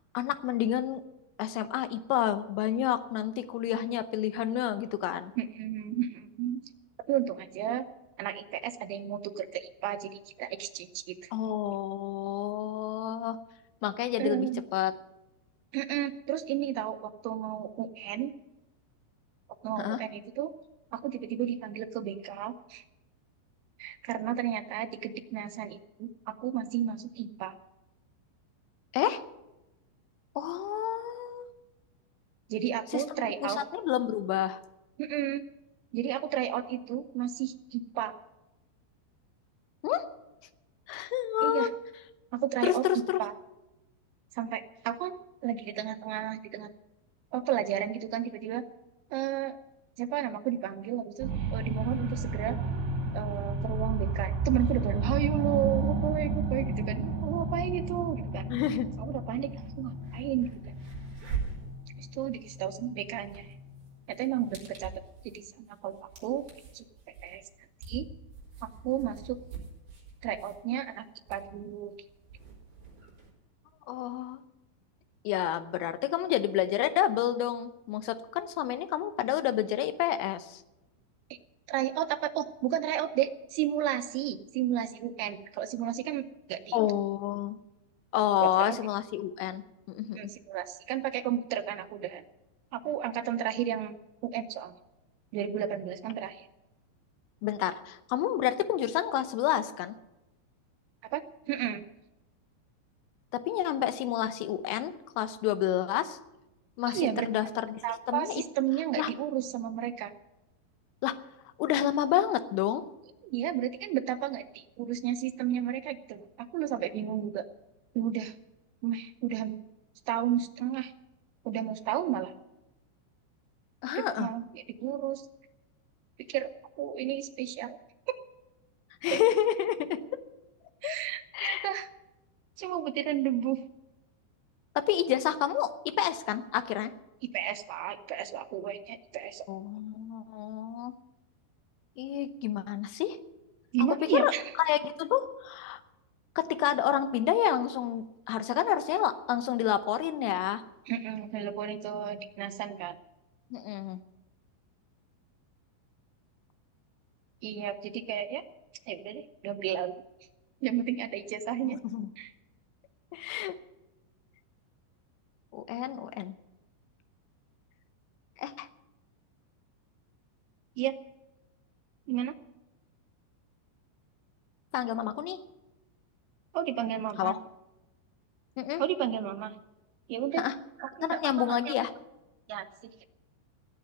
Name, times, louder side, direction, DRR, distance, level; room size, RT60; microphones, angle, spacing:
voice 1, 0.1-1.0 1.4-5.3 11.3-13.4 13.8-14.9 19.8-20.0 28.9-29.2 30.4-31.5 32.9-33.0 33.4-34.6 39.8-40.0 40.9-41.7 42.6-43.2 58.5-58.9 73.9-74.4 75.2-80.6 86.7-87.6 88.1-90.3 97.4-99.9 103.5-106.2 106.8-107.8 108.1-108.4 109.0-109.1 111.0-111.1 111.6-112.8 123.8-124.3 129.0-129.9 130.8-131.0 131.3-131.7 134.8-135.7 136.0-136.9 139.5-140.9 142.0-143.2 144.1-144.3 144.6-145.8 146.4-150.6 153.5-154.0 161.6-162.1 163.1-163.5 165.5-166.4 168.4-168.7 174.7-175.4 177.2-177.3 178.6-178.8 180.4-180.6 181.0-181.9, left 12 dB, 80° left, 11 dB, 3.4 m, -29 dB
voice 2, 5.4-6.6 7.1-7.9 8.2-10.1 10.4-11.3 14.2-14.6 15.7-18.3 19.6-20.5 20.9-22.8 23.8-27.6 32.5-33.6 35.0-35.4 35.9-38.1 41.4-41.7 42.3-42.9 43.2-43.3 44.4-45.1 45.4-46.7 47.3-48.7 49.1-49.6 50.0-52.6 53.1-58.5 59.0-59.5 59.8-60.5 62.0-63.5 64.2-64.9 65.3-66.5 66.8-66.9 67.2-67.4 67.9-68.1 68.8-69.4 70.2-72.0 81.7-86.8 88.4-88.8 90.2-92.3 92.7-94.0 94.2-94.8 95.3-96.5 101.1-101.2 101.5-101.8 106.9-107.3 107.8-110.1 113.2-117.5 118.0-118.3 118.8-119.6 120.1-120.9 121.5-122.3 124.0-125.2 126.3-126.5 126.8-127.8 128.1-128.2 129.1-129.2 130.8-131.9 132.6-133.6 137.3-139.5 143.7-144.4 150.9-153.0 157.4-158.4 158.9-160.0 160.6-161.8 162.2-162.3 170.8-171.0 172.1-172.3 176.5-177.4 178.8-179.5 180.1-180.5 180.8-181.7 182.5-183.1, right 12 dB, 90° right, 8 dB, 3.5 m, -32 dB
sound 1, 51.2-63.9 64.4-64.5, right 3 dB, 75° right, 4.8 m, -32 dB
sound 2, 59.5-59.6 59.9-73.3, right 5 dB, 40° right, 5.5 m, -43 dB
17.0 x 7.9 x 9.2 m, 0.97 s
omnidirectional pair, 6.0 m